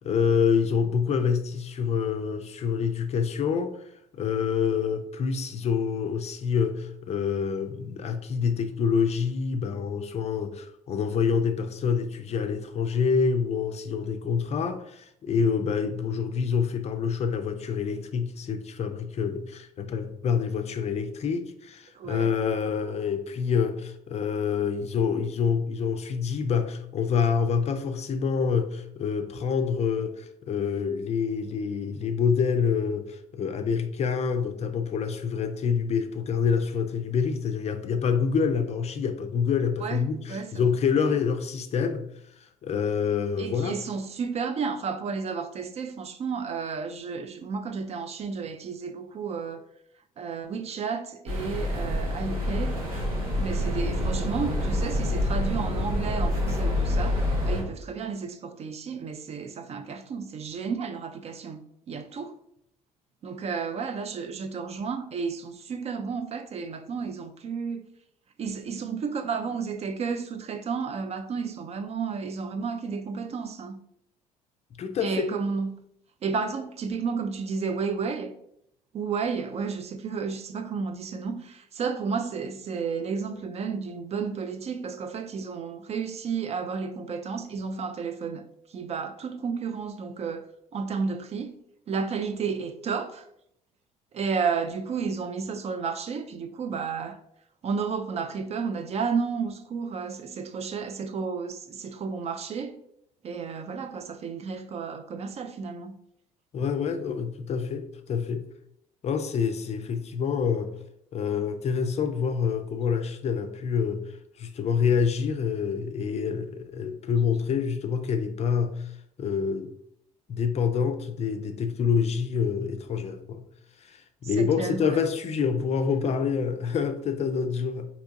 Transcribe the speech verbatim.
Euh, ils ont beaucoup investi sur, euh, sur l'éducation. Euh, plus ils ont aussi euh, euh, acquis des technologies, ben, en, soit en, en envoyant des personnes étudier à l'étranger ou en signant des contrats. Et euh, ben, aujourd'hui, ils ont fait par exemple le choix de la voiture électrique. C'est eux qui fabriquent euh, la plupart des voitures électriques. Ouais. Euh, et puis, euh, euh, ils ont, ils ont, ils ont ensuite dit, bah, on va, on va pas forcément euh, euh, prendre euh, euh, les, les, les modèles euh, euh, américains, notamment pour la souveraineté numérique, pour garder la souveraineté numérique. C'est-à-dire, il n'y a, il y a pas Google là-bas en Chine, il n'y a pas Google, il n'y a pas Ouais, Facebook. ouais, c'est Ils ont vrai. créé leur, leur système. Euh, Et qui Voilà. sont super bien. Enfin, pour les avoir testés, franchement, euh, je, je- moi, quand j'étais en Chine, j'avais utilisé beaucoup euh, euh, WeChat et euh, Alipay. Mais c'est des, franchement, tu sais, si c'est traduit en anglais, en français ou tout ça, bah, ils peuvent très bien les exporter ici. Mais c'est, ça fait un carton. C'est génial leur application. Il y a tout. Donc, euh, ouais, là, je, je te rejoins. Et ils sont super bons, en fait. Et maintenant, ils ont plus. Ils, ils sont plus comme avant où ils étaient que sous-traitants. Euh, maintenant, ils sont vraiment, euh, ils ont vraiment acquis des compétences, hein. Tout à Et fait. comme on- et par exemple, typiquement comme tu disais Weiwei, ou Wei, ouais, je sais plus, je sais pas comment on dit ce nom. Ça, pour moi, c'est c'est l'exemple même d'une bonne politique parce qu'en fait, ils ont réussi à avoir les compétences. Ils ont fait un téléphone qui bat toute concurrence, donc euh, en termes de prix, la qualité est top. Et euh, du coup, ils ont mis ça sur le marché. Puis du coup, bah, en Europe, on a pris peur. On a dit, ah non, au secours, euh, c'est c'est trop cher, c'est trop, c'est trop bon marché. Et euh, voilà, quoi, ça fait une guerre co- commerciale finalement. Ouais, ouais, non, tout à fait, tout à fait. Non, c'est, c'est effectivement euh, euh, intéressant de voir euh, comment la Chine elle a pu euh, justement réagir euh, et elle, elle peut montrer justement qu'elle n'est pas euh, dépendante des, des technologies euh, étrangères, quoi. Mais C'est bon, clair. c'est un vaste sujet, on pourra en reparler euh, peut-être un autre jour.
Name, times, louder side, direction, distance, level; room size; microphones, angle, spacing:
voice 1, 0.0-3.9 4.1-42.1 42.6-43.8 74.8-75.3 106.5-108.5 109.0-110.7 111.1-114.0 114.4-118.9 119.2-119.7 120.3-123.4 123.8-127.9, left 6 dB, 35° left, 0.4 m, -27 dB
voice 2, 22.0-22.4 39.8-40.6 43.4-49.6 50.2-52.8 53.4-57.2 57.4-61.6 61.9-62.4 63.2-67.9 68.4-73.8 75.0-75.8 76.2-78.3 78.9-88.4 88.7-91.5 91.9-93.3 94.1-97.2 97.6-102.8 103.2-106.0 124.4-125.0, right 5 dB, 35° right, 0.4 m, -32 dB
sound 1, 51.3-57.6, left 1 dB, 80° right, 0.9 m, -27 dB
4.4 x 2.8 x 2.5 m
figure-of-eight pair, 50°, 19 cm